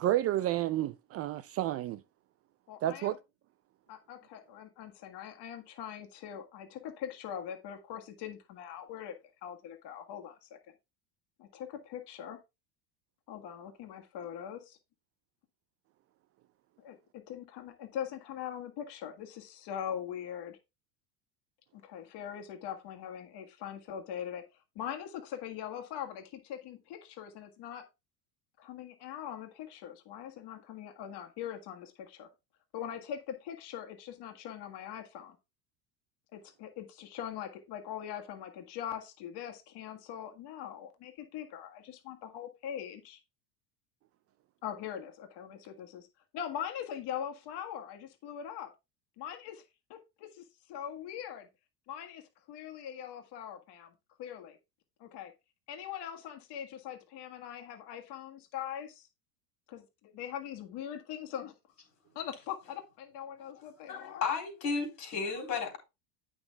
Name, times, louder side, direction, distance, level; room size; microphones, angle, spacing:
voice 1, 0.0-2.0 2.8-3.2, right 13 dB, 35° right, 0.4 m, -30 dB
voice 2, 2.7-3.2 3.9-9.1 9.4-10.6 11.4-12.4 13.3-14.8 16.8-20.6 21.7-27.8 28.6-32.3 32.7-35.4 36.3-43.2 44.6-46.1 46.3-48.7 49.2-49.6 49.9-51.5 51.9-53.9 54.2-54.6 55.0-55.3 55.7-59.1 59.7-61.5 62.2-64.2, left 9 dB, 55° left, 1.9 m, -42 dB
voice 3, 63.9-65.8, left 5 dB, 85° left, 3.9 m, -33 dB
8.8 x 6.3 x 3.5 m
hypercardioid pair, 80°, 50 cm